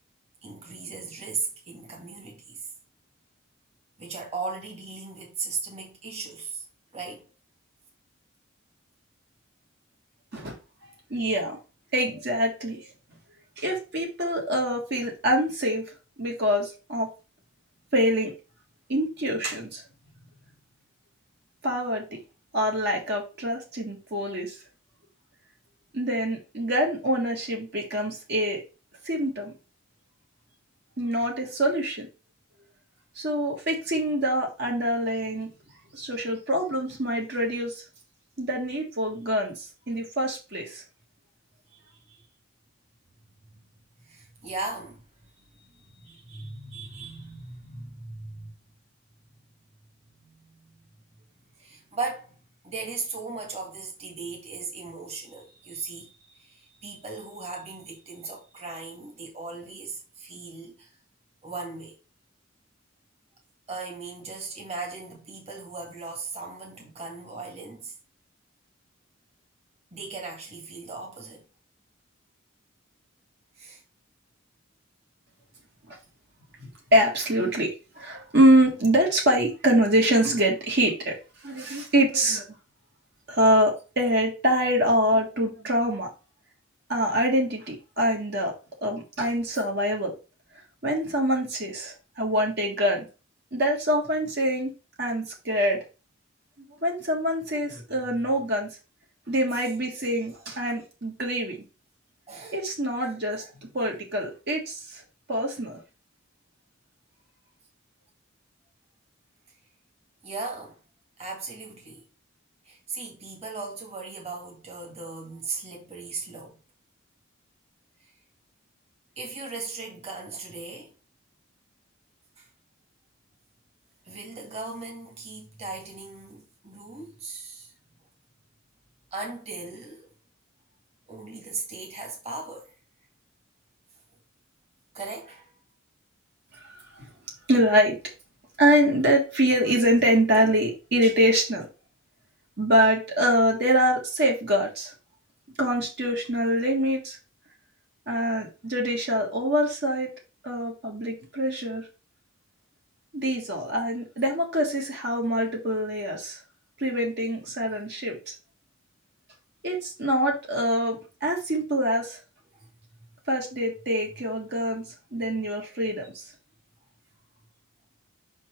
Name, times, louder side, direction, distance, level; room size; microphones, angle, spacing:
voice 1, 0.4-2.7 4.0-6.6 6.9-7.3 41.7-42.2 44.0-45.0 45.4-48.5 50.2-50.7 51.6-52.3 52.6-60.9 61.4-62.0 63.7-67.9 69.9-71.4 73.6-73.8 99.5-99.8 100.3-100.4 100.7-100.8 102.3-102.6 102.9-103.5 110.2-110.8 111.2-112.0 112.6-116.6 118.0-118.1 119.2-120.9 122.4-122.5 124.1-127.7 129.1-130.1 131.1-132.7 134.9-135.5 162.5-162.7, right 3 dB, 30° right, 1.8 m, -38 dB
voice 2, 11.1-11.6 11.9-12.8 13.6-15.8 16.2-17.1 17.9-18.3 18.9-19.8 21.6-22.0 22.5-24.6 25.9-28.6 29.0-29.5 31.0-32.1 33.2-35.5 35.9-37.8 38.4-40.8 76.6-81.2 81.4-82.5 83.3-86.1 86.9-88.5 88.8-90.1 90.8-93.1 93.5-94.7 95.0-95.8 96.8-98.7 99.3-101.6 102.5-103.4 103.7-105.0 105.3-105.8 137.0-137.1 137.5-138.0 138.6-141.7 142.6-144.9 145.6-147.2 148.1-150.1 150.4-151.8 153.1-156.4 156.8-158.3 159.6-162.2 163.3-164.8 165.1-166.2, equal, 55° right, 1.8 m, -24 dB
5.8 x 4.5 x 4.5 m
head